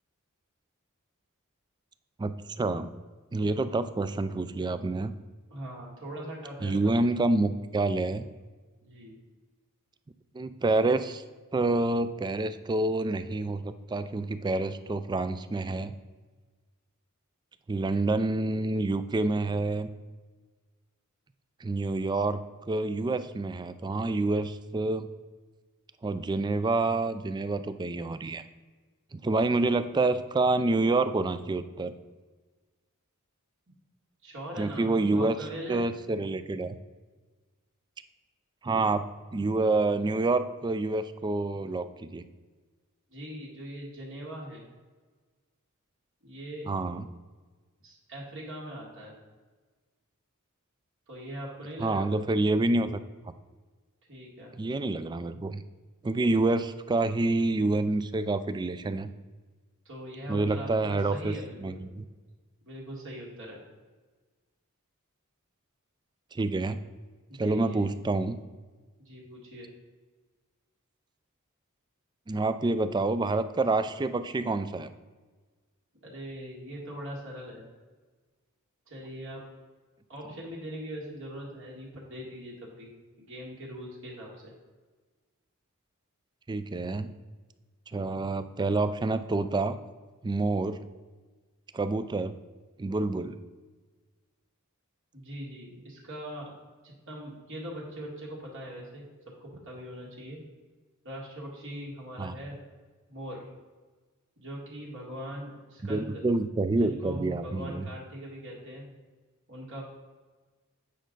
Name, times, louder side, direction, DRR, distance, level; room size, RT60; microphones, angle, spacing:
voice 1, 2.2-2.9 3.3-5.1 6.6-8.2 10.3-11.2 11.5-15.9 17.7-19.9 21.6-25.1 26.0-28.4 29.1-31.9 34.6-35.4 35.7-36.7 38.6-39.0 39.3-42.2 46.7-47.0 51.8-53.0 54.6-55.6 56.0-59.1 60.3-62.0 66.3-66.8 67.4-68.4 72.3-74.9 86.5-87.1 87.9-89.8 90.2-90.8 91.7-92.3 92.8-93.4 102.2-102.4 105.8-107.8, right 2 dB, 20° right, 12 dB, 0.3 m, -28 dB
voice 2, 5.5-6.9 8.8-9.1 34.2-35.9 43.1-44.6 46.2-46.7 47.8-49.1 51.1-52.1 54.1-54.5 59.9-61.8 62.6-63.6 67.3-67.9 69.0-69.7 76.0-77.6 78.9-79.4 80.1-82.9 83.2-84.5 95.1-96.5 96.8-99.0 99.4-100.4 101.0-102.6 103.1-103.5 104.4-106.2 106.8-108.9 109.5-109.8, equal, 60° right, -3 dB, 1.9 m, -41 dB
8.6 x 5.1 x 3.9 m, 1.4 s
head